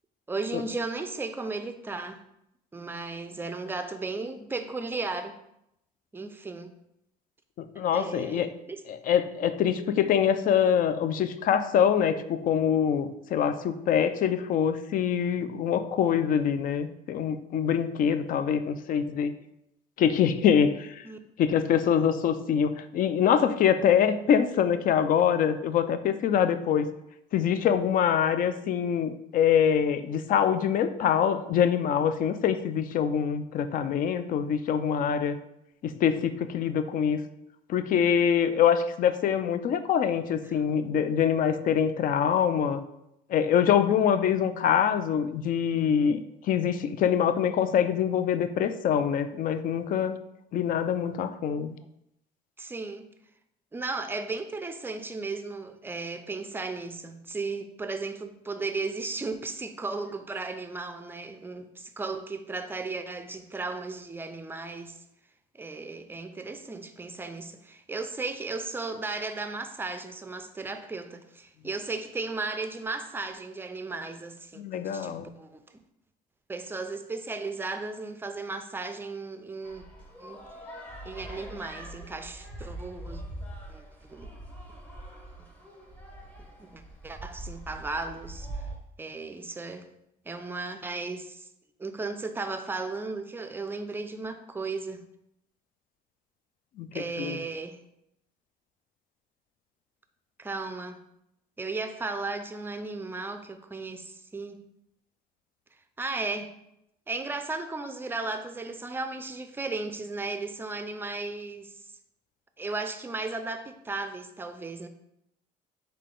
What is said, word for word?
Hoje em dia eu nem sei como ele tá, mas era um gato bem peculiar. Enfim, Nossa, e é, é, é, é triste porque tem essa objetificação, né? Tipo, como, sei lá, se o pet ele fosse uma coisa ali, né? Um, um brinquedo, talvez, não sei dizer o que que, que que as pessoas associam. E, nossa, eu fiquei até pensando aqui agora, eu vou até pesquisar depois, se existe alguma área, assim, é, de saúde mental de animal, assim, não sei se existe algum tratamento, ou existe alguma área específica que lida com isso. Porque eu acho que isso deve ser muito recorrente, assim, de, de animais terem trauma. É, eu já ouvi uma vez um caso de que existe, que animal também consegue desenvolver depressão, né? Mas nunca li nada muito a fundo. sim. Não, é bem interessante mesmo é, pensar nisso. Se, por exemplo, poderia existir um psicólogo para animal, né? Um psicólogo que trataria de traumas de animais. É, é interessante pensar nisso. Eu sei que eu sou da área da massagem, sou massoterapeuta. E eu sei que tem uma área de massagem de animais, assim. Legal. Tipo, pessoas especializadas em fazer massagem em, em, em animais, em cachorros, gatos, em cavalos. É, isso é, é uma. Mas enquanto você estava falando, que eu, eu lembrei de uma coisa. O que que você... É, calma. Eu ia falar de um animal que eu conheci. Ah, é. É engraçado como os vira-latas, eles são realmente diferentes, né? Eles são animais, eu acho que mais adaptáveis, talvez, né?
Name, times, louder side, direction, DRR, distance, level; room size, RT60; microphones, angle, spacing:
voice 1, 0.3-2.2 2.7-5.4 6.1-6.7 7.9-8.8 21.0-21.2 40.5-40.8 52.6-53.1 53.7-65.0 65.5-75.6 76.5-79.8 80.2-80.4 81.0-83.2 83.7-83.8 84.1-84.3 86.6-88.7 89.0-89.9 90.3-91.5 91.8-95.1 96.9-97.8 100.4-101.0 101.6-104.7 106.0-106.5 107.1-111.8 112.6-114.9, right 3 dB, 15° right, 8 dB, 0.4 m, -35 dB
voice 2, 7.6-8.5 8.9-19.3 20.0-21.0 21.4-26.9 27.3-35.4 35.8-37.2 37.7-42.8 43.3-46.2 46.5-50.2 50.5-51.8 74.6-75.3 96.8-97.4, left 8 dB, 55° left, 11 dB, 0.4 m, -24 dB
sound 1, 79.6-88.8, right 1 dB, 10° left, 0.9 m, -43 dB
3.9 x 3.3 x 3.7 m, 0.81 s
cardioid pair, 110°, 17 cm